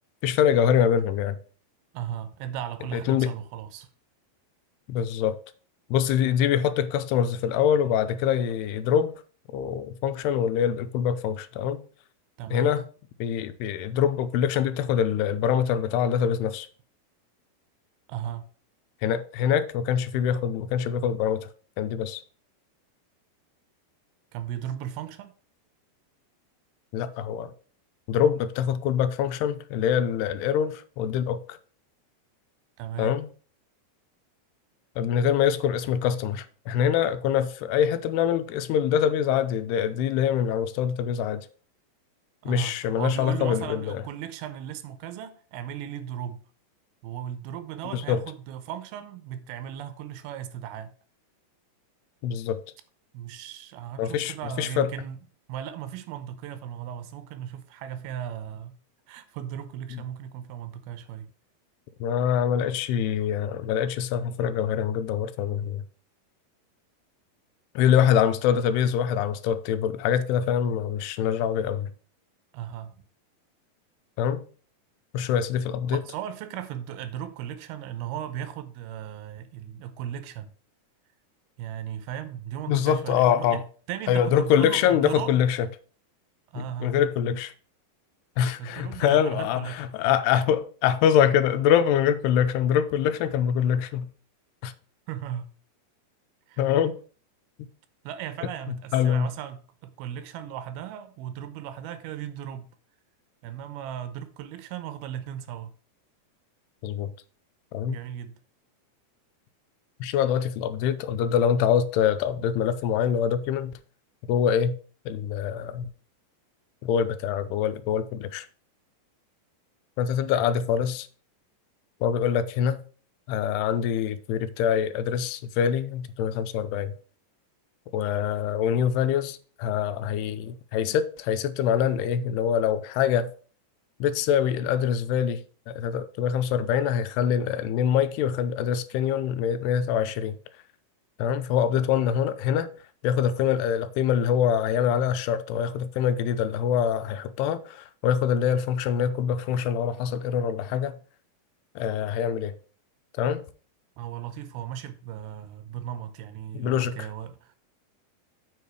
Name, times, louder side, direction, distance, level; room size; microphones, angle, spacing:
voice 1, 0.2-1.4 2.9-3.3 4.9-5.4 5.9-9.1 9.5-11.8 12.5-12.8 13.2-16.7 19.0-21.5 21.8-22.2 26.9-27.5 28.1-31.6 33.0-33.3 35.0-41.4 42.5-44.0 47.9-48.2 52.2-52.6 54.0-54.9 59.9-60.0 62.0-65.8 67.8-71.9 74.2-74.4 75.1-76.0 82.7-83.6 84.1-85.7 86.6-87.5 88.4-94.1 94.6-94.7 96.6-97.0 98.7-99.3 106.8-107.1 107.7-108.0 110.0-113.8 114.3-114.7 115.1-115.9 116.8-118.5 120.0-121.1 122.0-122.8 123.3-126.9 127.9-133.3 134.0-140.4 141.2-142.7 143.0-151.0 151.8-152.6 153.2-153.4 156.5-156.9, left 9 dB, 85° left, 2.7 m, -24 dB
voice 2, 1.9-3.9 12.4-12.7 18.1-18.5 24.3-25.3 32.8-33.2 42.4-46.4 47.0-50.9 53.1-55.2 55.5-58.7 59.1-61.3 72.5-73.0 75.9-80.5 81.6-83.6 83.9-85.4 86.5-87.0 88.6-89.9 95.1-95.5 96.5-96.7 98.0-102.7 103.4-105.7 107.9-108.4 120.3-120.6 154.0-157.6, right 10 dB, 80° right, 2.6 m, -36 dB
8.3 x 4.8 x 4.8 m
omnidirectional pair, 4.6 m